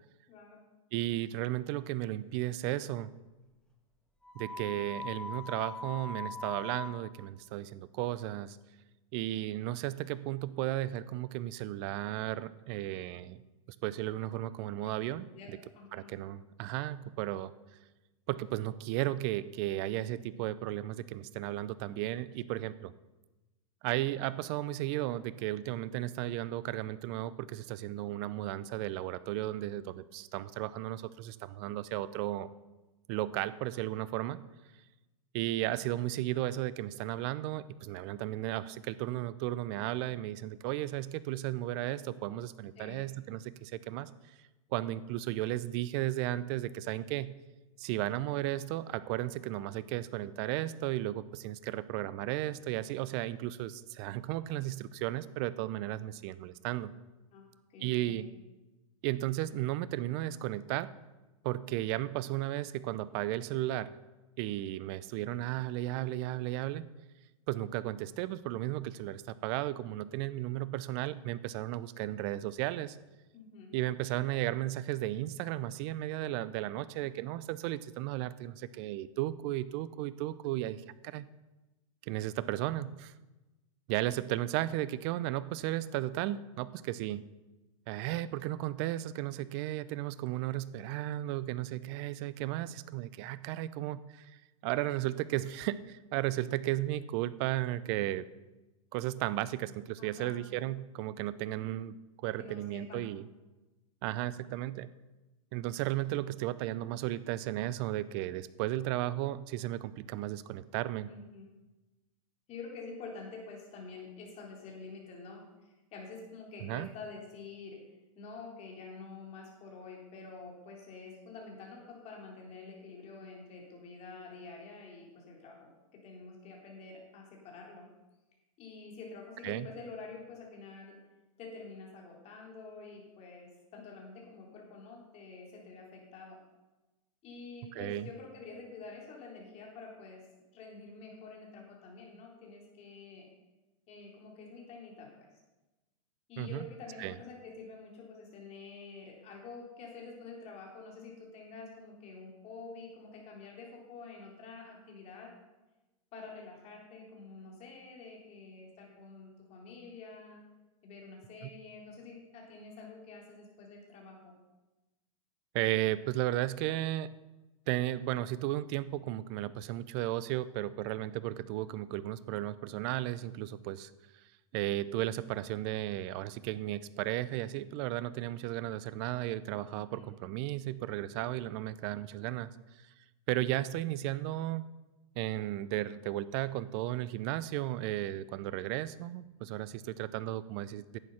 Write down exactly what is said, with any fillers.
Y realmente lo que me lo impide es eso, de que el mismo trabajo me han estado hablando, de que me han estado diciendo cosas, y no sé hasta qué punto pueda dejar como que mi celular, eh, pues, por decirlo de alguna forma, como en modo avión, de que para que no ajá, pero porque, pues, no quiero que que haya ese tipo de problemas de que me estén hablando también. Y, por ejemplo, hay ha pasado muy seguido de que últimamente han estado llegando cargamento nuevo porque se está haciendo una mudanza del laboratorio donde donde, pues, estamos trabajando nosotros, se está mudando hacia otro local, por decirlo de alguna forma. Y ha sido muy seguido eso de que me están hablando y, pues, me hablan también de ahora sí que el turno nocturno me habla y me dicen de que: "Oye, ¿sabes qué? Tú le sabes mover a esto, podemos desconectar Sí, esto, que no sé qué y sé qué más". Cuando incluso yo les dije desde antes de que: "¿Saben qué? Si van a mover esto, acuérdense que nomás hay que desconectar esto y luego, pues, tienes que reprogramar esto", y así. O sea, incluso se dan como que las instrucciones, pero de todas maneras me siguen molestando. ah, okey, Y y entonces no me termino de desconectar, porque ya me pasó una vez que cuando apagué el celular y me estuvieron hable y hable y hable y hable, pues nunca contesté, pues por lo mismo que el celular está apagado y como no tenían mi número personal, me empezaron a buscar en redes sociales y ujú, me empezaron a llegar mensajes de Instagram así en medio de la de la noche de que: "No, están solicitando hablarte", y no sé qué, y tucu, y tucu, y tucu, y ahí dije: "Ah, caray, ¿quién es esta persona?". Ya le acepté el mensaje de que: "¿Qué onda? No, pues eres tal, tal, tal". No, pues que sí. "Eh, ¿por qué no contestas? Que no sé qué, ya tenemos como una hora esperando, que no sé qué, y sabe qué más". Y es como de que: "Ah, caray, ¿cómo?". Ahora resulta que es ahora resulta que es mi culpa, que cosas tan básicas que incluso ya se les ajá, dijeron, como que no tengan un buen que lo retenimiento sepan. y ajá, exactamente. Entonces, realmente lo que estoy batallando más ahorita es en eso, de que después del trabajo sí se me complica más desconectarme. Ujú. Yo creo que es importante, pues, también establecer límites, ¿no? Y a veces como que Ajá, cuesta decir: "No, que ya no más por hoy", pero, pues, es fundamental, ¿no? Pues, para mantener el equilibrio entre tu vida diaria y, pues, el trabajo, que tenemos que aprender a separarlo. Y si el trabajo sigue después okey. del horario, pues, al final te terminas agotando y, pues, tanto la mente como el cuerpo, ¿no? Te se te ve afectado. Y, pues, yo Okey, creo que deberías de cuidar eso, la energía para, pues, rendir mejor en el trabajo también, ¿no? Tienes que, eh, como que es mitad y mitad, pues. Y yo ujú, creo que también sí, otra cosa que sirve mucho, pues, es tener algo que hacer después del trabajo. No sé si tú tengas como que un hobby, como que cambiar de foco en otra actividad para relajarte, como, no sé, de que estar con tu familia, ver una ujú. serie. No sé si, ah, tienes algo que haces después del trabajo. Eh, pues, la verdad es que te bueno, sí tuve un tiempo como que me la pasé mucho de ocio, pero, pues, realmente porque tuve como que algunos problemas personales, incluso, pues, eh, tuve la separación de ahora sí que mi expareja y así, pues, la verdad no tenía muchas ganas de hacer nada y trabajaba por compromiso y, pues, regresaba y no me quedaban muchas ganas. Pero ya estoy iniciando en de de vuelta con todo en el gimnasio, eh, cuando regreso, pues, ahora sí estoy tratando como de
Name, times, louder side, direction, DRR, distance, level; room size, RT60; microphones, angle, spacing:
voice 1, 0.3-0.6 14.9-15.0 15.3-16.1 42.8-43.0 57.3-58.2 73.3-73.7 100.0-100.4 102.4-103.1 111.1-111.5 112.5-127.9 128.6-131.0 131.4-136.4 137.2-140.3 140.5-143.3 143.9-145.3 146.3-155.3 156.1-160.4 160.8-164.4 179.6-180.1, left 4 dB, 35° left, 0 dB, 3.9 m, -48 dB
voice 2, 0.9-3.1 4.3-8.6 9.1-13.4 13.8-15.6 15.9-17.5 18.3-22.9 23.8-32.5 33.1-34.4 35.3-44.1 44.7-47.3 47.8-56.9 57.8-58.3 59.0-60.9 61.4-64.0 64.4-66.8 67.5-73.0 73.7-81.3 82.0-83.1 83.9-87.2 87.9-98.3 98.9-102.0 102.2-103.3 104.0-104.9 105.5-111.1 116.6-116.9 129.4-129.7 137.7-138.1 146.4-146.7 147.0-147.1 165.5-167.1 167.7-173.9 174.5-182.5 183.3-184.6 185.2-191.0, right 15 dB, 45° right, 17 dB, 0.6 m, -34 dB
sound 1, 4.2-6.9, left 3 dB, 5° left, 1.7 m, -41 dB
11.0 x 8.8 x 5.7 m, 1.1 s
hypercardioid pair, 110°, 18 cm